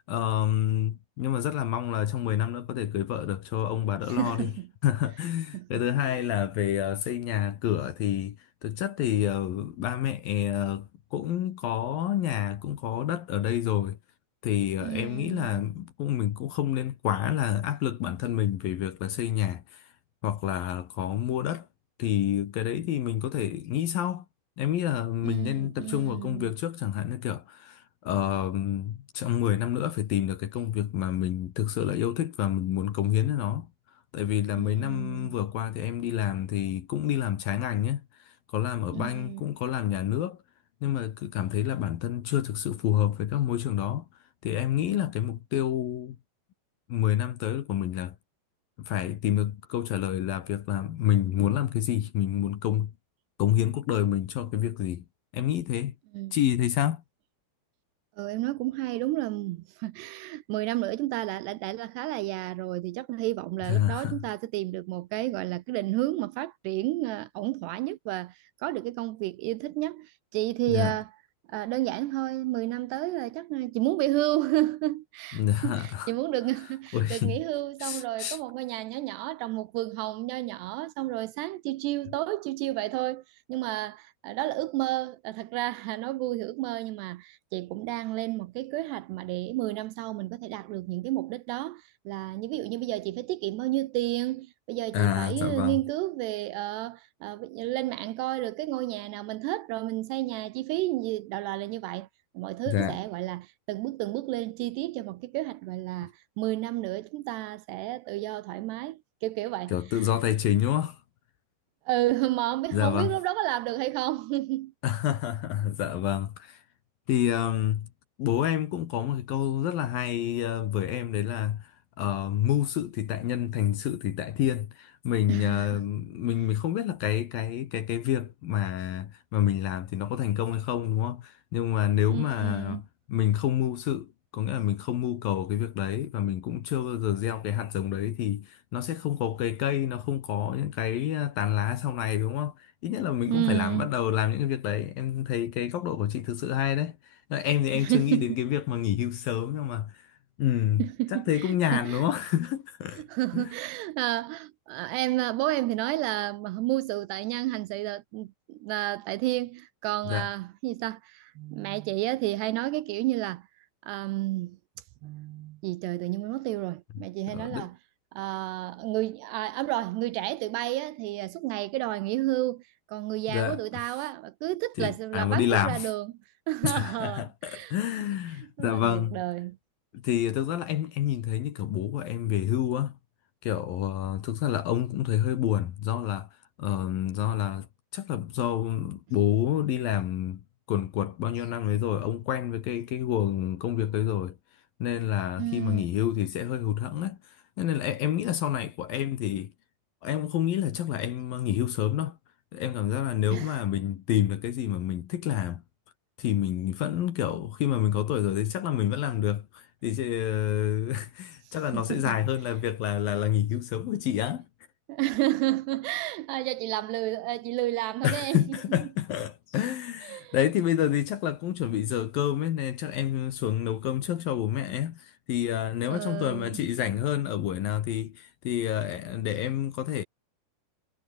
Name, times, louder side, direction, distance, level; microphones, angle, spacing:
voice 1, 0.1-4.5 4.8-8.4 8.6-14.0 14.4-19.8 20.2-21.7 22.0-24.3 24.6-33.7 34.1-40.4 40.8-44.0 44.4-46.2 46.9-48.2 48.8-52.9 53.4-55.0 55.3-55.9 56.3-57.0 63.7-64.2 70.7-71.0 75.3-76.1 76.9-77.4 77.8-78.4 94.9-95.8 102.7-103.0 109.7-111.0 112.7-113.2 114.8-116.6 117.1-117.9 118.2-121.7 122.0-132.8 133.1-150.0 150.4-150.8 151.1-153.0 153.3-153.5 160.1-160.3 167.3-167.7 173.3-173.6 174.8-175.9 176.6-179.2 179.9-183.0 183.4-186.3 186.6-187.7 187.9-194.4 194.8-199.5 200.0-202.2 202.5-205.6 206.2-214.5 218.0-230.0, left 11 dB, 65° left, 2.4 m, -28 dB
voice 2, 4.1-4.7 5.5-5.8 14.8-15.6 25.2-26.5 34.6-35.4 38.9-39.4 56.1-56.4 58.2-71.1 71.5-83.2 83.5-102.1 102.3-110.1 111.9-114.7 125.3-125.7 132.1-132.8 143.3-143.9 147.7-148.3 150.8-152.0 153.0-163.5 163.8-164.6 165.0-167.8 168.1-172.6 172.9-176.1 176.5-177.8 178.6-179.6 195.4-195.9 203.3-203.6 211.5-212.2 214.9-218.4 220.0-220.4 225.9-226.6, right 17 dB, 90° right, 2.4 m, -31 dB
omnidirectional pair, 5.9 m